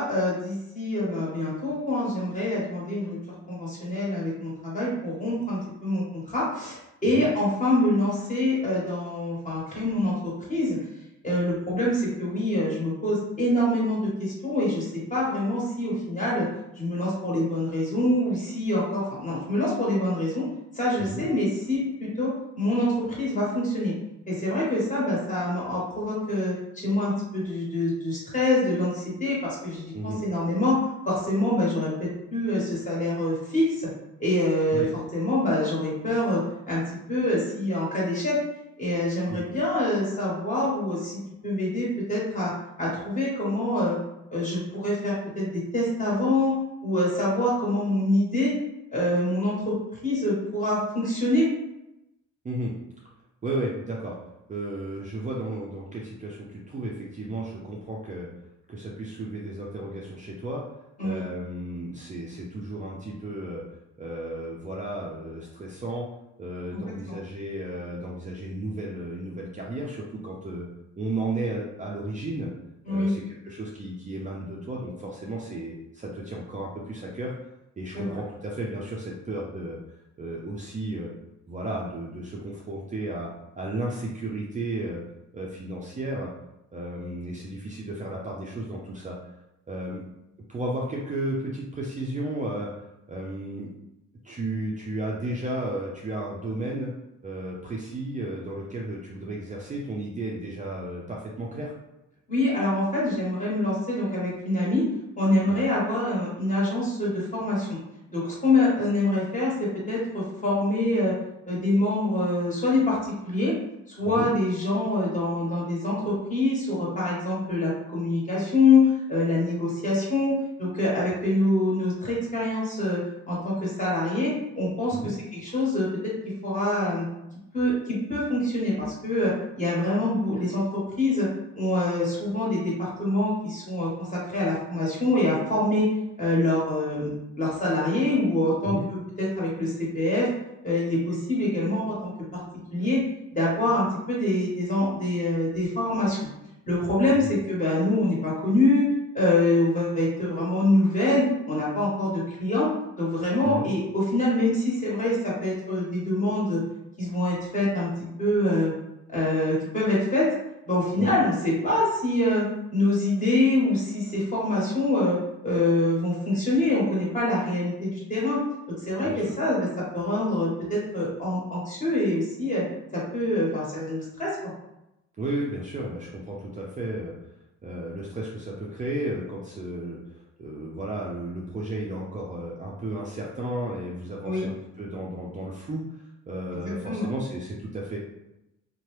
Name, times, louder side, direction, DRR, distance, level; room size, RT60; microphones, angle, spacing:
voice 1, 0.0-3.2 3.5-10.8 11.2-16.5 16.8-20.4 20.7-22.3 22.6-23.9 24.3-26.5 26.8-30.8 31.1-33.8 34.2-34.8 35.1-36.8 37.1-38.4 38.8-42.5 42.8-44.0 44.3-48.5 48.9-49.7 50.0-51.5 61.0-61.2 67.1-67.2 72.8-73.1 77.9-78.2 102.3-104.8 105.2-107.8 108.1-111.1 111.5-113.0 113.2-113.5 113.9-123.0 123.3-126.1 126.4-127.0 127.5-131.3 131.5-135.9 136.2-137.1 137.4-140.3 140.6-142.4 142.7-143.0 143.3-146.2 146.7-148.9 149.1-152.7 153.0-156.6 157.0-157.9 158.2-158.7 159.1-160.3 160.7-162.5 162.7-165.2 165.4-168.4 168.9-169.7 169.9-172.6 172.9-174.5 184.2-184.5 186.5-187.1, left 1 dB, 25° left, -6 dB, 1.5 m, -25 dB
voice 2, 53.4-54.2 54.5-58.3 58.7-60.6 61.0-63.6 64.0-66.1 66.4-70.7 71.0-72.5 72.9-77.3 77.8-79.8 80.2-81.1 81.5-83.3 83.6-85.0 85.3-86.3 86.7-89.2 89.7-90.0 90.5-92.7 93.1-93.7 94.2-96.9 97.2-101.7 105.5-105.6 114.0-114.3 124.9-125.1 138.6-138.8 147.2-147.3 153.4-153.7 161.0-161.2 169.0-169.3 175.2-177.1 177.6-186.0 186.3-188.0, right 1 dB, 25° right, -2 dB, 0.5 m, -33 dB
2.9 x 2.2 x 3.2 m, 0.89 s
cardioid pair, 90°, 30 cm